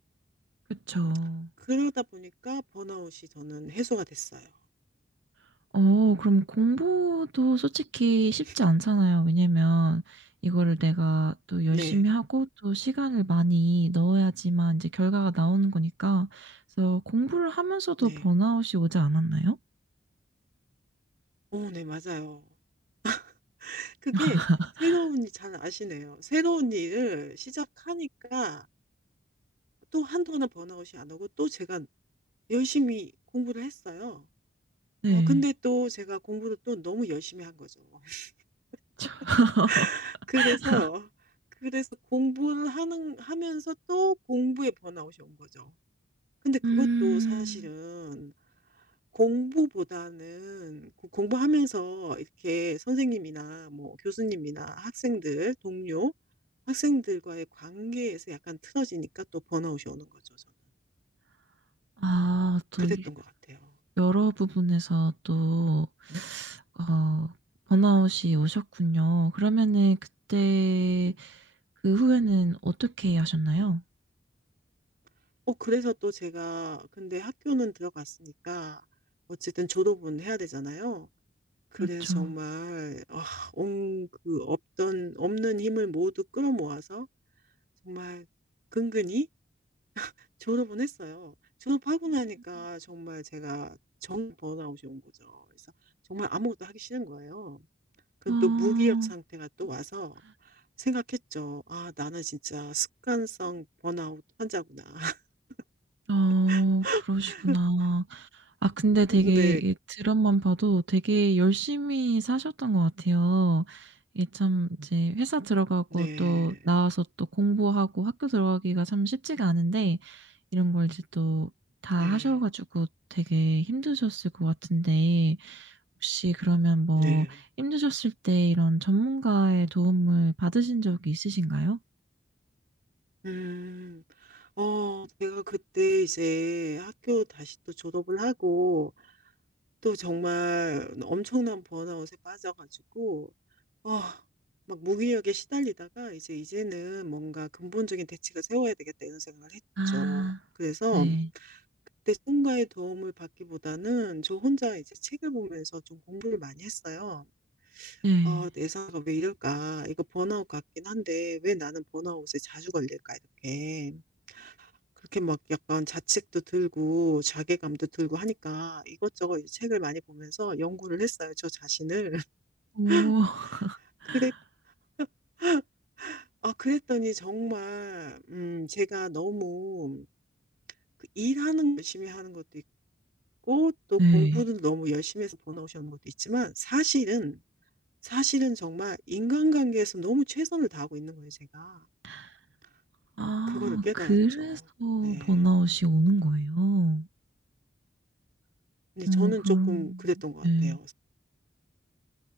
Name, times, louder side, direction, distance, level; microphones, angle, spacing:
voice 1, 0.7-1.5 5.7-19.6 24.1-25.0 35.0-35.4 39.0-39.9 40.4-40.9 46.6-47.7 62.0-63.0 64.0-67.3 67.7-70.0 70.3-71.5 71.8-73.8 81.8-82.3 98.3-99.1 106.1-121.5 121.8-125.8 126.0-131.8 149.8-150.4 150.9-151.3 158.0-158.5 172.8-174.3 184.0-184.4 192.0-192.3 193.2-197.1 199.1-200.0 200.4-200.8, right 2 dB, 75° right, 0.8 m, -25 dB
voice 2, 1.7-4.5 11.7-12.0 18.0-18.2 21.5-22.4 23.0-23.3 23.6-24.4 24.8-28.7 29.9-31.9 32.5-34.3 35.1-37.7 38.0-38.3 39.7-41.1 41.6-41.9 42.1-45.7 46.4-48.3 49.1-56.1 56.7-60.1 62.8-63.2 63.5-63.6 71.1-71.2 75.5-78.8 79.4-81.1 81.7-87.1 87.8-88.3 88.7-89.3 90.0-90.1 90.5-91.3 91.7-93.8 94.1-95.0 95.3-95.4 96.1-97.6 98.3-100.1 100.8-105.2 106.5-107.6 109.1-109.6 115.9-116.6 122.0-122.3 127.0-127.4 133.2-134.0 134.3-137.5 137.8-138.9 139.8-142.7 143.0-143.3 143.8-144.2 144.7-148.8 149.0-149.6 149.9-150.3 150.6-151.2 152.1-154.8 155.2-157.3 157.8-157.9 158.3-163.2 163.4-164.0 164.3-164.5 165.1-172.2 172.9-173.1 174.1-174.3 175.0-175.1 175.4-175.6 176.0-180.1 181.2-182.6 183.5-187.4 188.0-191.8 193.5-194.2 195.0-195.3 199.0-200.9, right 1 dB, 50° right, 5.6 m, -31 dB
head